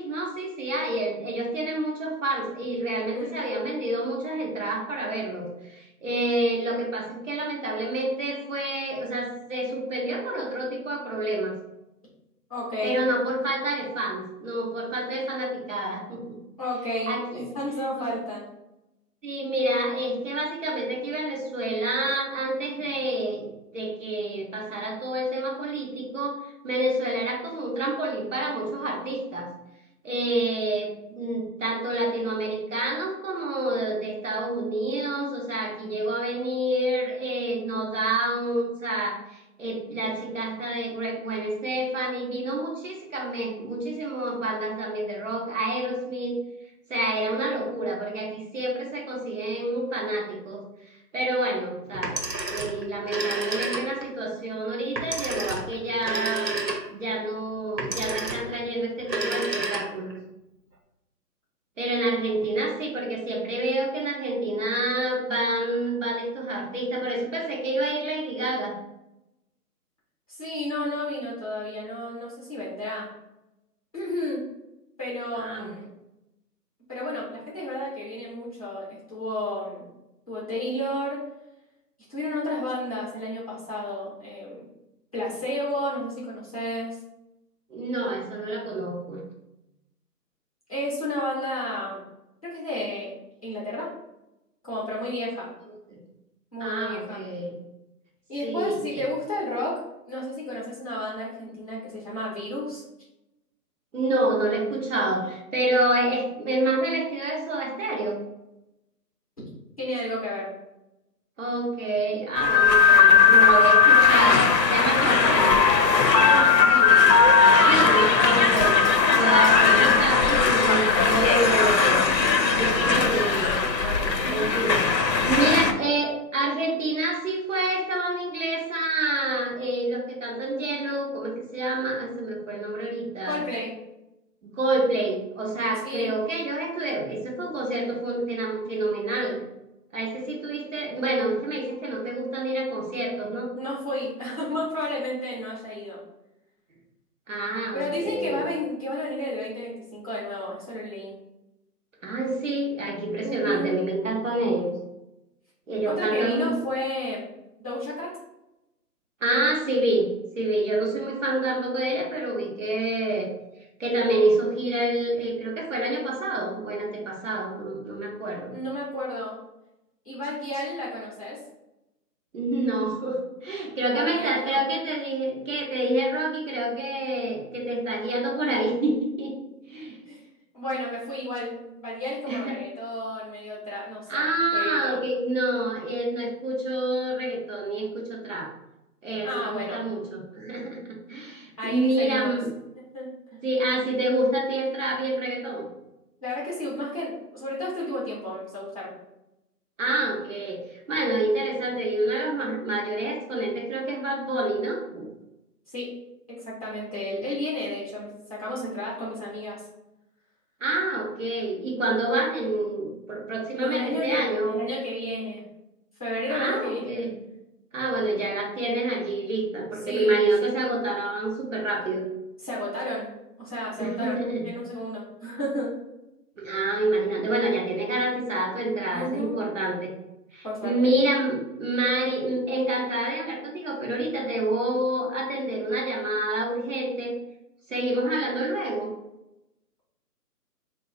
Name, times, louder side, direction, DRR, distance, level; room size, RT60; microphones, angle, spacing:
voice 1, 0.0-11.5 12.8-16.4 17.1-17.4 18.0-18.1 19.2-23.4 23.7-26.4 26.6-29.5 30.0-46.4 46.9-50.6 51.1-52.2 52.5-56.6 56.9-60.2 61.8-68.7 75.3-75.7 87.7-89.2 95.9-96.0 96.6-97.5 98.4-99.1 103.9-108.2 111.4-115.6 117.6-118.8 119.1-122.1 122.5-133.4 134.4-139.4 139.9-143.5 147.3-148.4 152.0-154.7 155.7-156.5 159.2-160.1 160.3-163.3 163.8-168.5 172.3-179.3 179.7-180.0 182.3-182.6 184.1-188.5 189.0-192.5 193.4-195.7 199.8-205.1 210.6-214.6 216.3-217.2 217.7-222.1 223.8-224.5 226.4-229.9 230.3-237.1 237.7-238.9, right 2 dB, 50° right, -2 dB, 0.9 m, -28 dB
voice 2, 12.5-13.0 16.6-18.4 47.3-47.5 70.3-73.1 73.9-74.4 75.0-75.9 76.9-79.8 80.3-81.2 82.1-84.6 85.1-87.0 90.7-92.0 92.4-93.1 93.4-93.9 94.6-95.5 96.5-97.2 98.3-99.8 100.1-102.8 109.8-110.5 116.2-117.1 124.2-124.6 133.2-133.7 135.8-136.1 143.5-146.0 147.7-151.1 153.2-153.8 155.9-157.2 157.6-158.1 168.5-169.4 170.0-171.4 173.9-174.6 180.1-180.3 180.5-184.2 184.5-185.0 189.2-189.8 191.6-192.4 192.9-193.4 196.2-198.9 205.7-205.9 206.3-209.7 213.6-215.4 216.0-217.0 219.9-220.1 220.4-220.5 222.4-225.7 228.9-229.3 230.4-230.9, left 1 dB, 20° left, -7 dB, 0.8 m, -32 dB
Telephone, 51.9-54.1 55.0-57.1 57.8-58.6 59.0-60.2, right 2 dB, 85° right, 1.1 m, -30 dB
sound 1, 112.3-125.7, left 5 dB, 80° left, 0.6 m, -18 dB
sound 2, 118.6-119.5 119.8-120.0 120.3-120.7 121.1-121.2 121.5-121.6 122.0-123.0 123.4-124.1, left 1 dB, 25° right, 0.7 m, -40 dB
2.7 x 2.3 x 3.7 m, 0.90 s
figure-of-eight pair, 155°, 49 cm